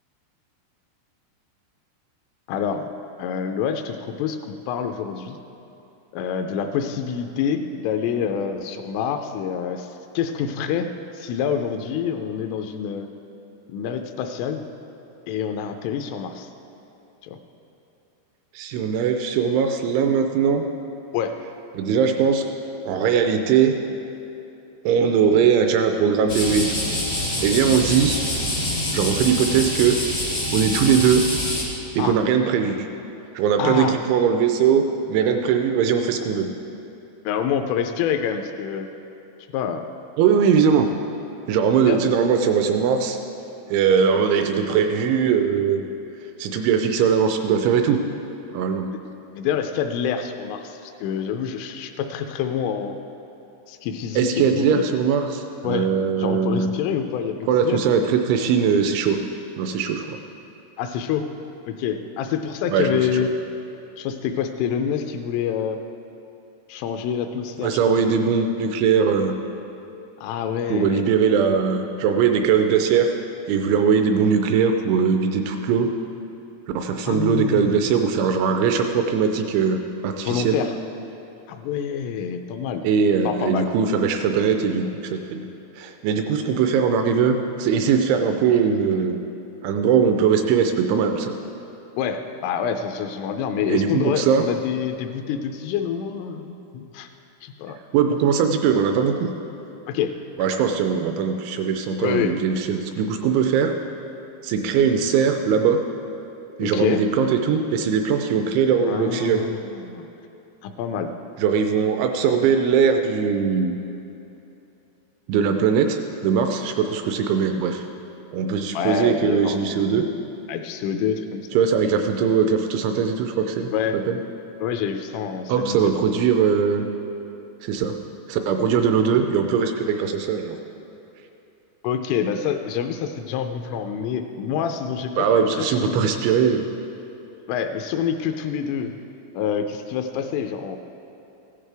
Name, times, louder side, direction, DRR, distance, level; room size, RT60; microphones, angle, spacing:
voice 1, 2.5-2.9 3.2-5.4 6.1-13.1 13.7-14.7 15.3-16.5 17.2-17.4 21.1-21.3 32.0-32.2 33.6-34.0 37.3-38.9 39.5-39.9 41.8-42.0 49.4-53.0 53.7-54.8 55.6-55.9 56.2-57.9 60.8-61.3 61.7-63.3 64.0-65.8 66.7-67.8 68.0-68.3 70.2-71.1 77.0-77.8 80.2-80.8 81.5-82.8 83.2-83.7 92.0-97.1 97.4-97.8 99.9-100.1 102.0-102.4 106.6-107.0 108.9-110.1 110.6-111.1 118.7-119.9 120.5-121.5 123.7-124.0 124.6-125.8 131.8-136.1 137.5-138.9 139.3-140.8, left 8 dB, 85° left, 6 dB, 3.0 m, -27 dB
voice 2, 18.6-20.7 21.8-22.6 22.9-23.7 24.9-26.8 27.4-28.2 28.9-30.0 30.5-31.4 32.0-32.9 33.4-36.5 40.2-40.9 41.5-43.2 43.7-45.9 46.4-48.0 48.5-48.9 54.2-56.7 57.5-59.2 59.6-60.2 62.7-63.2 67.6-69.4 70.7-73.1 73.5-76.0 76.7-79.8 80.0-80.6 82.8-85.5 85.8-89.2 89.6-91.4 93.7-94.4 97.9-99.3 100.4-103.8 104.4-105.8 106.6-109.4 111.4-113.8 115.3-117.8 118.3-120.1 121.5-124.2 125.5-126.8 127.6-128.0 128.3-130.6 135.2-136.6, right 6 dB, 85° right, 6 dB, 2.7 m, -20 dB
sound 1, 26.3-31.6, left 1 dB, 45° left, 0.6 m, -26 dB
15.5 x 11.0 x 3.4 m, 2.9 s
omnidirectional pair, 5.8 m